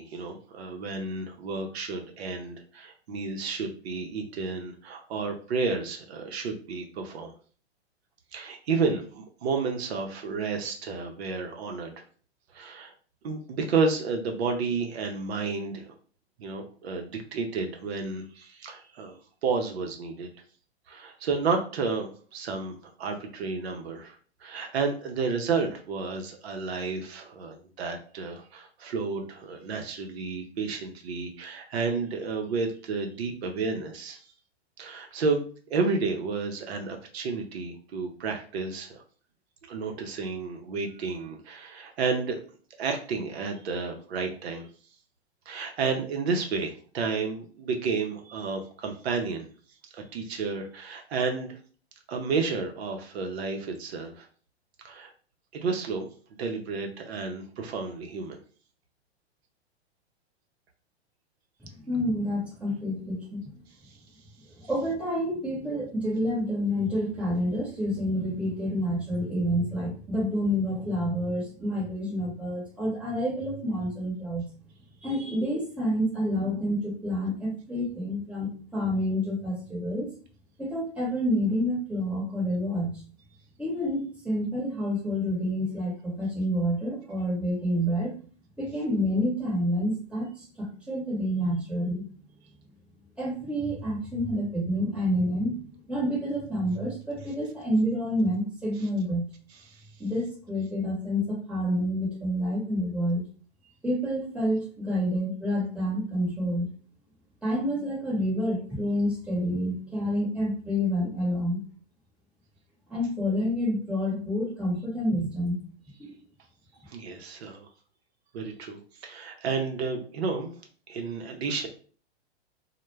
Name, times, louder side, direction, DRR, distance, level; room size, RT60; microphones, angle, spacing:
voice 1, 0.0-7.3 8.3-12.0 12.5-12.9 13.2-15.9 16.4-19.2 19.4-20.3 20.9-34.2 34.8-35.4 35.7-39.0 39.7-42.4 42.8-44.7 45.5-49.5 49.9-51.6 52.1-54.3 54.8-55.1 55.5-56.1 56.4-58.4 63.8-63.9 99.7-99.8 116.9-117.7 118.3-120.5 120.9-121.7, right 4 dB, 70° right, 3 dB, 0.6 m, -31 dB
voice 2, 61.7-63.4 64.6-74.4 75.0-80.1 80.6-83.0 83.6-88.1 88.6-92.0 93.2-99.2 100.0-103.2 103.8-106.7 107.4-111.6 112.9-115.6 116.0-116.1, equal, 5° right, -5 dB, 0.9 m, -28 dB
2.1 x 2.1 x 3.1 m, 0.41 s
hypercardioid pair, 115°, 33 cm